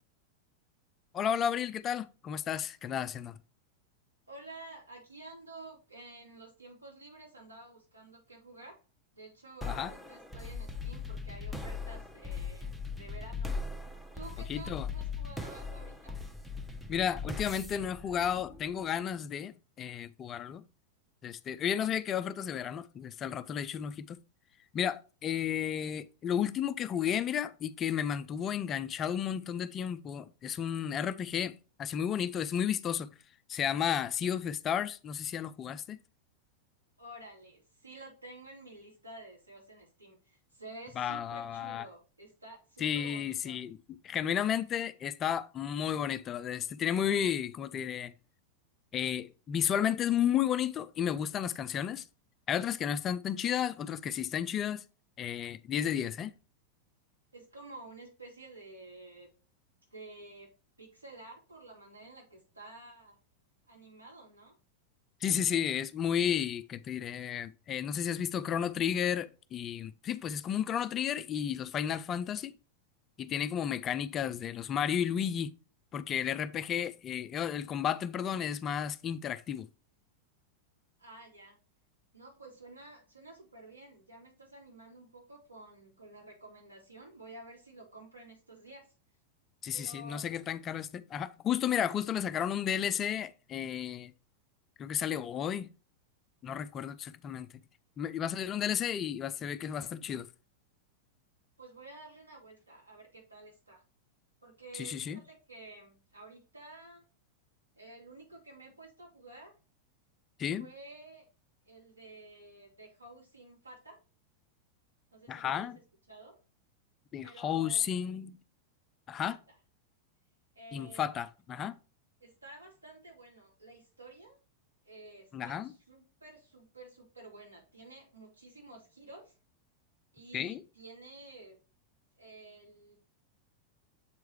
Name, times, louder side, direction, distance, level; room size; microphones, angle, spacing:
voice 1, 1.1-3.4 9.7-9.9 14.5-14.9 16.9-20.7 21.2-24.2 24.7-33.2 33.5-36.0 41.0-41.8 42.8-43.8 44.0-48.1 48.9-52.0 52.5-54.8 55.2-56.3 65.2-72.5 73.2-75.5 75.9-79.7 89.6-94.1 94.8-95.7 96.4-97.5 98.0-100.3 104.7-105.2 110.4-110.7 115.3-115.8 117.1-118.4 119.1-119.4 120.7-121.8 125.3-125.7 130.3-130.6, left 9 dB, 30° left, 0.4 m, -33 dB
voice 2, 4.3-8.8 9.1-13.5 14.1-16.2 37.0-43.6 57.3-59.3 59.9-60.5 60.8-63.2 63.6-64.5 81.0-81.6 82.1-88.9 89.7-90.3 101.6-103.8 104.4-107.0 107.8-109.5 110.6-111.3 111.6-114.0 115.1-115.7 116.1-116.4 117.2-117.9 119.3-119.6 120.5-121.1 122.2-124.4 124.8-129.3 130.1-131.6 132.1-132.9, right 2 dB, 80° right, 3.4 m, -51 dB
sound 1, 9.6-19.0, left 4 dB, 5° right, 0.8 m, -40 dB
7.5 x 4.6 x 3.0 m
figure-of-eight pair, 90°, 0 cm